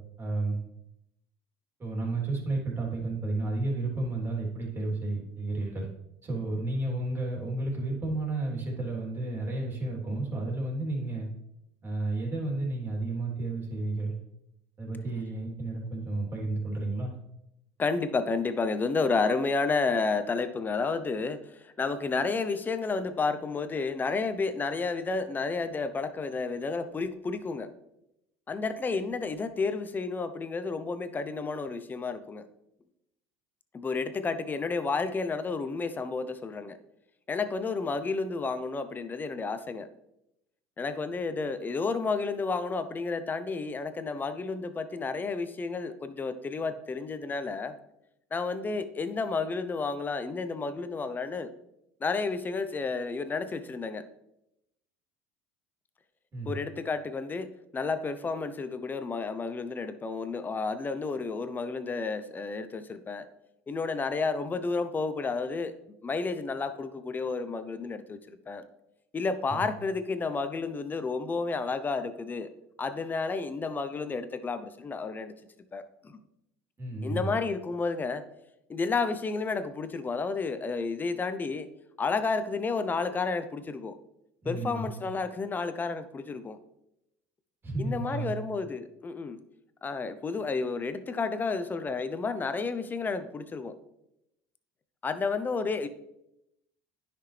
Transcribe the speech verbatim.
அம் so நம்ம choose பண்ணியிருக்க topic வந்து பார்த்தீங்கன்னா, அதிக விருப்பம் வந்தால் எப்படி தேர்வு செய் செய்கிறீர்கள்? ஸோ நீங்க உங்க உங்களுக்கு விருப்பமான விஷயத்துல வந்து நெறைய விஷயம் இருக்கும். ஸோ அதுல வந்து நீங்க அ எத வந்து நீங்க அதிகமா தேர்வு செய்வீர்கள்? அத பத்தி என்னிடம் கொஞ்சம் பகிர்ந்து கொள்றீங்களா? கண்டிப்பா, கண்டிப்பாங்க. இது வந்து ஒரு அருமையான தலைப்புங்க. அதாவது நமக்கு நெறைய விஷயங்கள வந்து பார்க்கும்போது, நெறைய பே நெறைய வித நெறைய த பழக்க வித விதங்கள புரி புடிக்குங்க. அந்த இடத்துல என்னத எத தேர்வு செய்யணும் அப்படிங்கிறது ரொம்பவுமே கடினமான ஒரு விஷயமா இருக்குங்க. இப்போ ஒரு எடுத்துக்காட்டுக்கு என்னுடைய வாழ்க்கையில நடந்த ஒரு உண்மை சம்பவத்த சொல்றேங்க. எனக்கு வந்து ஒரு மகிழுந்து வாங்கணும் அப்படின்றது என்னுடைய ஆசைங்க. எனக்கு வந்து இது ஏதோ ஒரு மகிழுந்து வாங்கணும் அப்படிங்கிறத தாண்டி, எனக்கு அந்த மகிழுந்து பத்தி நெறைய விஷயங்கள் கொஞ்சம் தெளிவா தெரிஞ்சதுனால, நான் வந்து எந்த மகிழுந்து வாங்கலாம்? எந்த இந்த மகிழுந்து வாங்கலான்னு நெறைய விஷயங்கள் செ நெனச்சு வச்சிருந்தேங்க. ஒரு ம். எடுத்துக்காட்டுக்கு வந்து நல்லா பெர்ஃபார்மன்ஸ் இருக்கக்கூடிய ஒரு ம மகிழுந்துன்னு எடுப்பேன். ஒண்ணு அ அதுல வந்து ஒரு ஒரு மகிழுந்த அ எடுத்து வச்சிருப்பேன். இன்னொன்னு நெறையா ரொம்ப தூரம் போகக்கூடிய அதாவது மைலேஜ் நல்லா குடுக்கக்கூடிய ஒரு மகிழுந்துன்னு எடுத்து வச்சிருப்பேன். இல்ல ம். பார்க்கிறதுக்கு இந்த மகிழுந்து வந்து ரொம்பவுமே அழகா இருக்குது. அதனால இந்த மகிழுந்து எடுத்துக்கலாம் அப்படின்னு சொல்லி நான் நெனச்சு வச்சிருப்பேன். ம். இந்த ம். மாரி இருக்கும்போதுங்க, இந்த எல்லா விஷயங்களுமே எனக்கு புடிச்சிருக்கும். அதாவது அ இதை தாண்டி அழகா இருக்குதுன்னே ஒரு நாலு கார் எனக்கு புடிச்சிருக்கும். ம். பெர்ஃபார்மன்ஸ் நல்லா இருக்குதுன்னு நாலு கார் எனக்கு புடிச்சிருக்கும். இந்த மாரி ஆ. வரும்போது ம், ம். அ பொது ஒரு எடுத்துக்காட்டுக்காக இத சொல்றேன். இது மாரி நெறைய விஷயங்கள் எனக்கு புடிச்சிருக்கும். அதுல வந்து ஒரு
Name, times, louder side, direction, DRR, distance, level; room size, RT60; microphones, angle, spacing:
voice 1, 0.2-0.6 1.8-5.9 6.2-11.3 11.8-14.1 14.8-17.1 56.3-56.5 69.5-69.6 76.8-77.3 84.4-84.9 87.6-88.3, right 2 dB, 30° right, -2 dB, 3.2 m, -32 dB
voice 2, 17.8-27.7 28.5-32.5 33.7-36.8 37.3-39.9 40.8-47.7 48.3-51.5 52.0-54.1 56.5-63.3 63.7-65.7 66.0-68.7 69.1-72.5 72.8-75.3 75.7-76.2 77.0-78.3 78.7-81.7 82.0-84.0 84.5-86.6 87.8-89.4 89.8-93.7 95.0-95.9, left 4 dB, 25° left, 11 dB, 0.7 m, -31 dB
10.0 x 6.0 x 3.3 m, 0.85 s
supercardioid pair, 100°, 8 cm